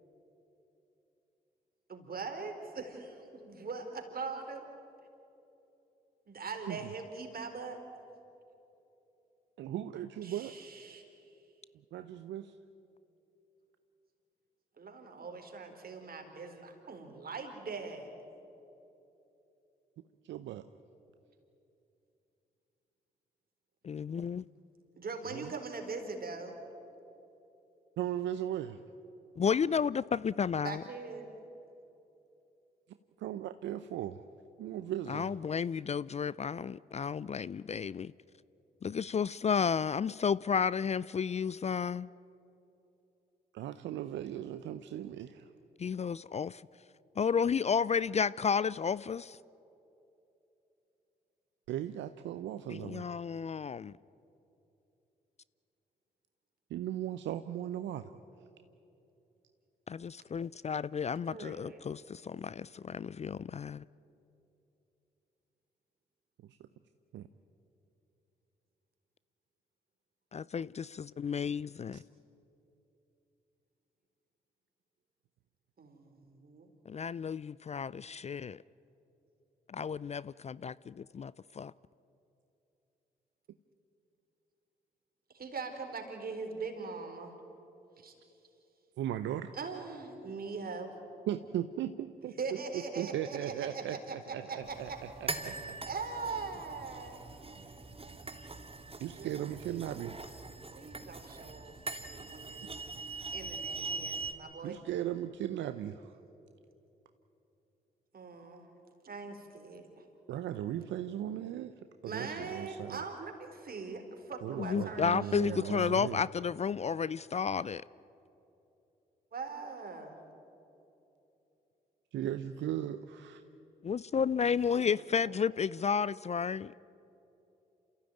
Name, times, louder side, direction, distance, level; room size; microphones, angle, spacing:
voice 1, 1.9-4.6 6.3-7.8 10.2-11.1 14.8-18.1 25.0-26.6 30.5-31.3 61.3-61.8 75.8-76.7 85.3-87.3 88.0-88.1 89.5-90.9 92.4-94.6 94.9-95.0 95.9-97.3 99.2-99.9 100.7-102.6 103.3-104.8 108.1-108.7 109.0-110.0 112.0-115.7 119.3-120.1 124.7-125.3, right 4 dB, 50° right, 4.0 m, -42 dB
voice 2, 9.6-10.5 11.9-12.5 20.2-20.7 25.3-25.5 28.0-28.8 33.2-34.2 34.6-35.4 43.5-45.5 51.7-53.1 56.7-58.1 67.1-67.3 89.0-89.5 91.3-92.3 92.7-95.8 99.0-100.2 104.6-106.2 110.3-111.7 112.0-113.0 114.4-116.2 122.1-123.4, right 11 dB, 70° right, 0.7 m, -37 dB
voice 3, 23.8-24.4 29.4-30.8 35.1-38.1 38.8-42.1 45.8-46.6 47.2-49.4 52.7-53.9 59.9-63.8 70.3-72.0 76.9-78.6 79.7-81.7 114.6-117.8 123.8-126.7, left 6 dB, 35° left, 0.4 m, -32 dB
sound 1, 94.6-104.3, right 3 dB, 30° right, 2.3 m, -42 dB
28.0 x 15.0 x 9.3 m
hypercardioid pair, 40°, 20 cm